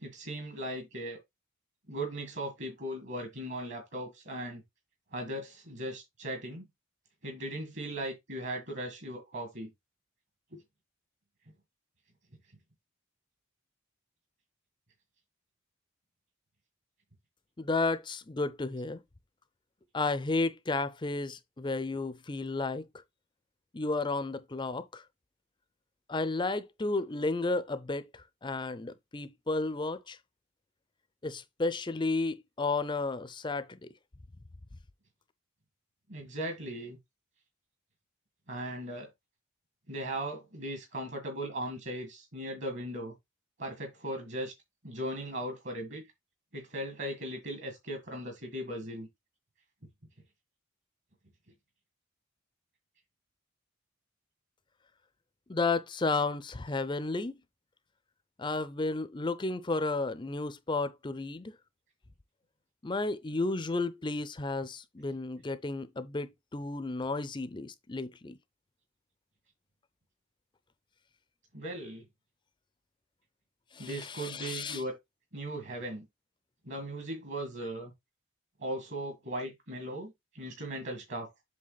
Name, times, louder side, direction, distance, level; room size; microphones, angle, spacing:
voice 1, 0.0-1.2 1.9-4.6 5.1-6.7 7.2-9.7 10.5-10.6 36.1-37.0 38.5-39.1 39.9-43.1 43.6-44.5 44.8-46.0 46.5-49.1 71.5-72.0 73.8-75.0 75.3-76.1 76.7-77.9 78.6-81.3, right 1 dB, 55° right, 2.0 m, -38 dB
voice 2, 17.6-19.0 19.9-22.8 23.7-25.0 26.1-30.2 31.2-33.9 55.5-57.4 58.4-61.5 62.8-68.4 73.7-74.8, left 3 dB, 20° left, 0.5 m, -32 dB
7.6 x 3.4 x 4.0 m
head